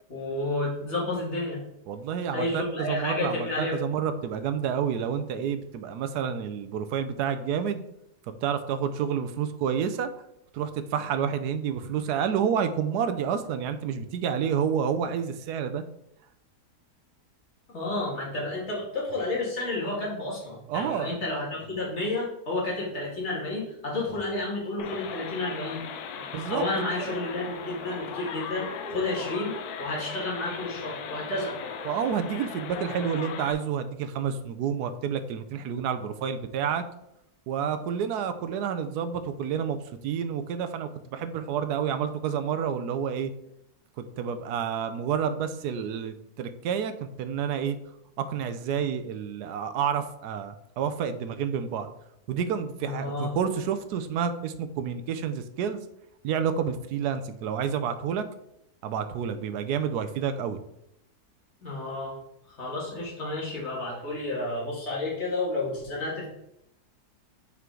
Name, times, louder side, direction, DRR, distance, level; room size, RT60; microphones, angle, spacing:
voice 1, 0.1-1.6 2.3-3.8 17.7-25.8 26.5-31.6 52.8-53.3 61.6-62.2 62.5-66.3, left 2 dB, 45° left, -5 dB, 2.2 m, -31 dB
voice 2, 1.9-7.8 8.4-10.1 10.5-15.8 20.7-21.1 26.3-26.6 27.0-27.1 31.8-36.8 37.5-39.8 40.0-43.3 44.0-47.8 48.2-51.9 52.3-55.8 56.2-58.2 58.8-60.6, right 7 dB, 80° right, 10 dB, 1.1 m, -29 dB
sound 1, 24.8-33.5, left 6 dB, 75° left, 1.1 m, -38 dB
5.7 x 4.6 x 3.7 m, 0.81 s
omnidirectional pair, 1.7 m